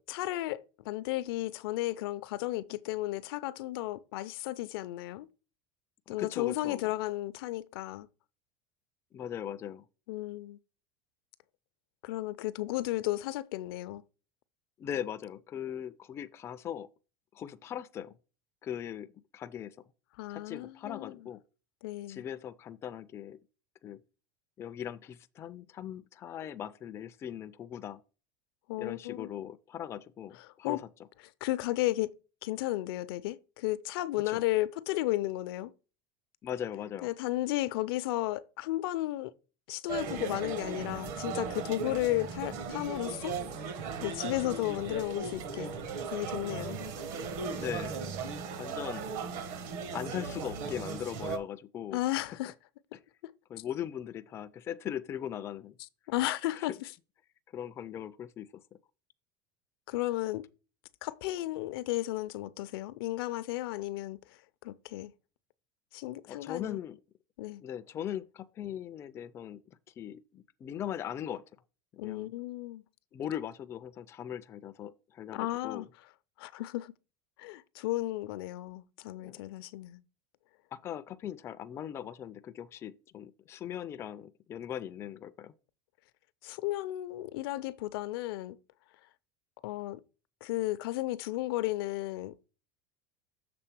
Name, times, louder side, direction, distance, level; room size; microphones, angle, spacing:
voice 1, 0.0-5.3 6.1-8.1 10.1-10.6 12.0-14.0 20.2-21.2 21.8-22.2 28.7-29.3 30.4-30.8 31.4-32.1 32.4-35.7 37.0-39.3 39.7-43.4 44.0-45.7 46.1-46.8 51.9-52.5 53.2-53.3 56.1-56.9 59.9-60.5 61.0-65.1 65.9-66.8 67.4-67.6 72.0-72.8 75.3-75.9 76.4-76.9 77.4-80.0 86.4-88.6 89.6-90.0 90.4-92.6, left 17 dB, 75° left, 0.5 m, -34 dB
voice 2, 6.1-6.9 9.1-9.8 14.8-16.9 17.3-18.1 18.6-19.8 20.3-21.4 22.1-23.4 23.8-24.0 24.6-28.0 28.8-30.9 34.3-34.4 36.4-37.1 47.6-49.1 49.9-52.0 53.5-55.8 56.5-56.7 57.5-58.6 66.3-67.0 67.6-71.4 72.0-72.3 73.1-75.9 79.2-79.4 80.7-85.5, left 10 dB, 20° left, 0.3 m, -40 dB
atmosphere in the pub, 39.9-51.4, right 5 dB, 55° right, 1.2 m, -37 dB
6.8 x 3.6 x 6.1 m
supercardioid pair, 160°, 12 cm